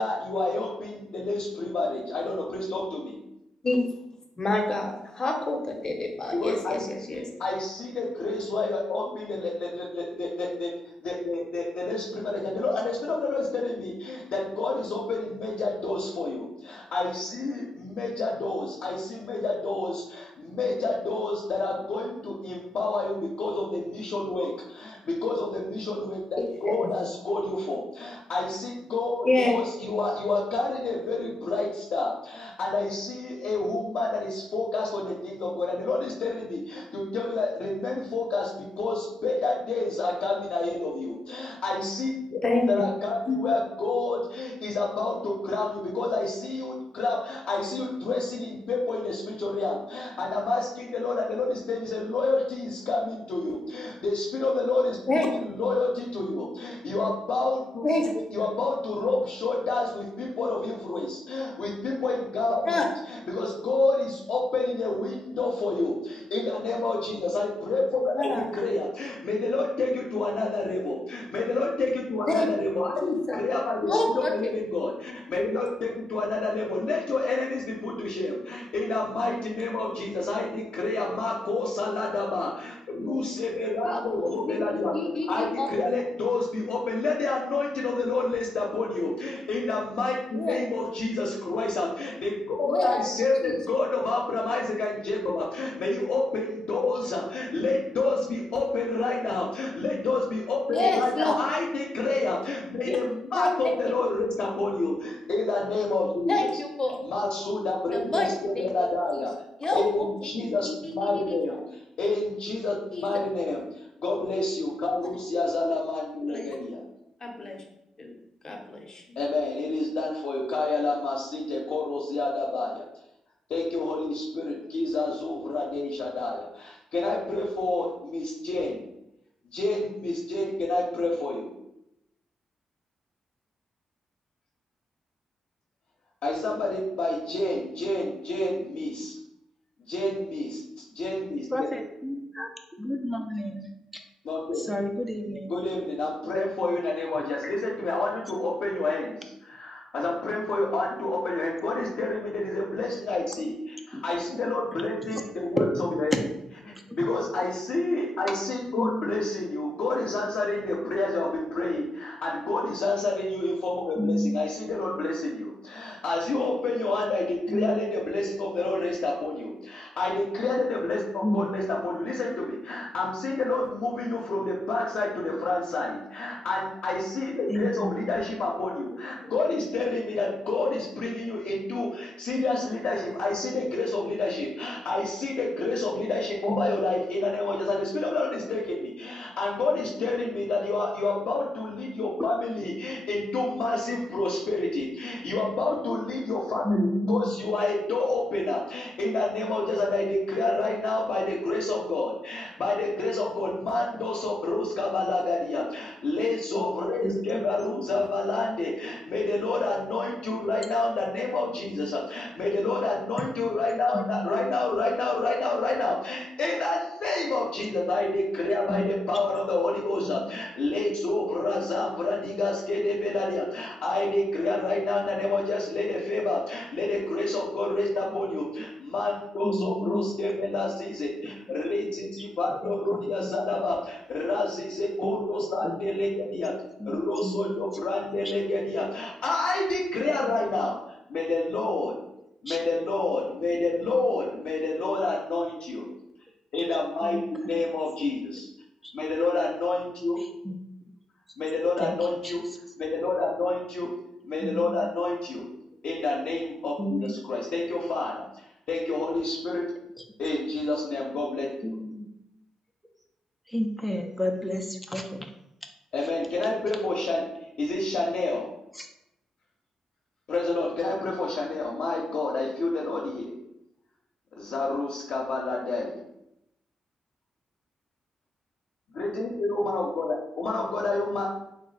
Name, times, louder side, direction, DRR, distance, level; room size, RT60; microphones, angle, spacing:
voice 1, 0.0-3.2 6.3-10.7 11.0-73.0 73.3-84.9 85.3-106.5 107.0-109.3 109.7-116.8 119.2-122.8 123.5-128.8 129.5-131.5 136.2-139.2 139.9-141.7 144.2-144.6 145.5-155.6 155.9-156.2 156.6-196.8 197.1-236.5 236.9-242.0 242.4-245.8 246.5-248.5 248.9-250.2 251.4-252.4 252.8-253.9 254.3-255.5 255.8-258.2 258.7-259.6 260.2-261.7 265.9-267.3 267.6-268.5 270.3-273.3 274.4-276.0 278.9-281.3, left 2 dB, 70° left, -3 dB, 0.6 m, -29 dB
voice 2, 4.4-7.2 26.4-26.8 29.2-29.5 42.4-42.8 43.3-43.4 55.1-55.3 57.8-58.1 62.6-62.8 68.1-68.5 72.3-72.5 73.0-73.4 73.8-74.3 75.6-75.7 83.0-83.2 83.8-85.7 90.3-90.6 92.6-93.1 93.4-93.6 100.7-101.3 102.9-103.0 103.3-103.7 106.3-107.0 107.9-108.3 108.6-109.2 109.6-111.6 112.9-113.1 115.1-115.2 116.3-116.5 117.2-117.6 118.0-118.1 118.4-119.0, left 2 dB, 30° left, 2 dB, 0.7 m, -28 dB
voice 3, 141.5-144.0 144.6-145.5 153.4-153.5 153.9-154.1 154.4-154.8 155.1-155.2 155.6-156.2 156.9-157.0 158.3-158.4 158.8-159.1 164.0-164.4 167.5-167.8 171.2-171.5 177.5-178.0 179.2-179.3 186.5-186.7 192.2-192.3 196.6-197.3 206.6-206.7 207.0-207.4 213.9-214.4 218.7-218.8 220.0-220.3 229.4-230.1 230.5-230.6 231.2-231.4 232.2-233.6 235.0-235.2 235.6-235.8 236.2-236.5 236.8-237.6 238.2-238.3 240.2-240.6 242.5-242.6 246.6-247.2 247.5-247.6 248.8-248.9 250.2-250.6 251.8-252.6 254.4-254.9 256.8-257.3 260.0-260.1 261.6-262.1 263.5-265.3 266.0-266.1 268.7-268.9, equal, ahead, 3 dB, 0.3 m, -31 dB
3.4 x 2.0 x 3.9 m, 0.82 s
cardioid pair, 120°, 2 cm